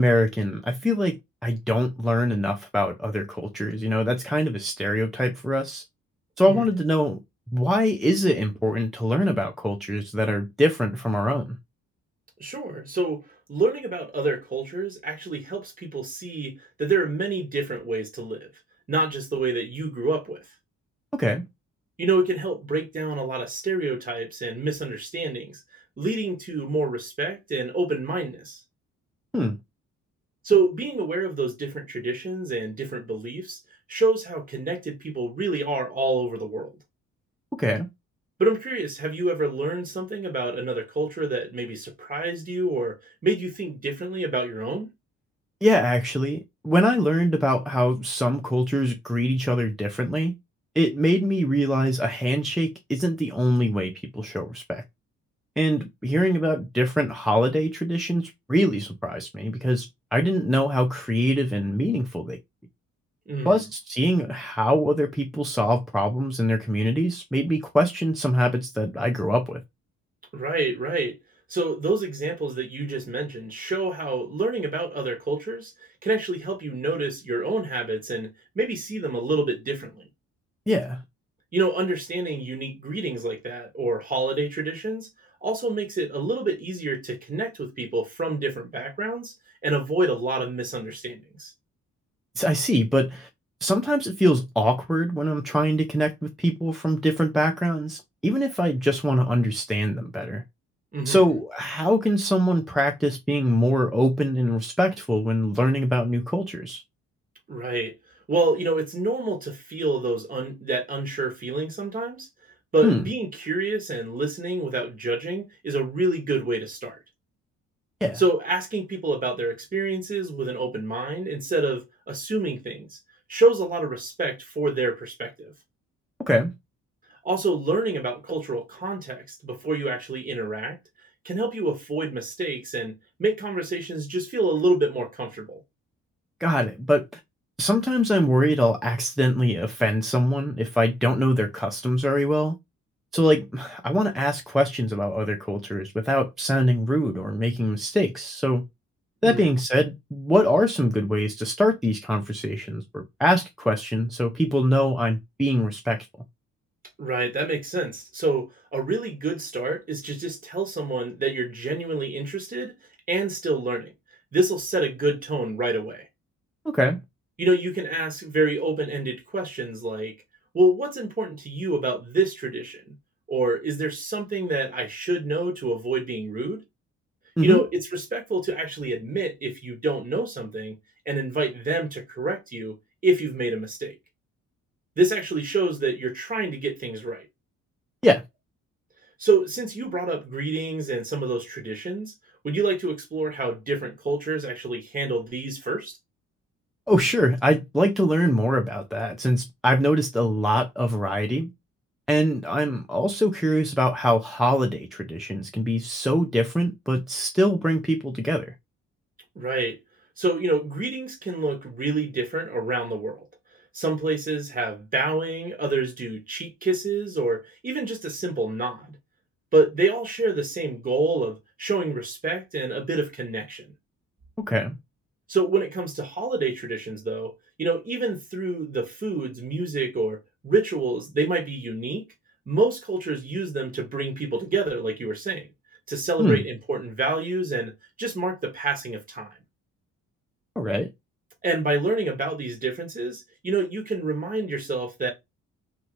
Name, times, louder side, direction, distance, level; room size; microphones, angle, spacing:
voice 1, 0.0-5.8 6.4-7.2 7.5-11.6 21.1-21.4 29.3-29.6 37.5-37.9 45.6-50.3 50.8-54.8 55.6-62.4 63.5-69.6 80.7-81.0 92.4-93.3 93.6-100.4 101.1-106.8 112.8-113.0 118.0-118.2 126.2-126.5 136.4-137.1 137.6-142.5 143.1-148.7 149.2-156.1 166.7-167.0 177.4-177.6 188.0-188.2 196.9-201.5 202.1-208.5 224.4-224.8 236.2-236.4 240.6-240.9, equal, ahead, 0.4 m, -23 dB
voice 2, 12.4-13.2 13.5-18.5 18.9-20.4 22.0-25.6 26.0-28.6 30.4-33.6 33.9-36.7 38.4-43.0 43.2-44.9 63.3-63.6 70.3-71.2 71.5-75.7 76.0-78.3 78.5-80.0 81.5-85.1 85.4-89.3 89.6-91.5 100.9-101.2 107.5-107.9 108.3-112.3 112.7-117.0 118.2-123.0 123.3-125.5 127.2-130.8 131.2-132.9 133.2-135.6 149.2-149.5 157.0-162.7 163.1-163.9 164.3-166.1 167.4-170.1 170.5-172.8 173.3-176.6 177.4-180.7 181.0-182.7 183.0-184.0 185.0-187.3 189.2-192.1 192.4-196.0 209.3-209.8 210.2-213.2 213.7-219.0 219.5-223.6 225.3-227.3 227.6-230.2 230.4-232.0 232.5-235.5 235.9-237.7 238.0-239.3 241.4-245.1, right 2 dB, 30° right, 1.2 m, -27 dB
2.8 x 2.6 x 3.0 m
cardioid pair, 90°, 30 cm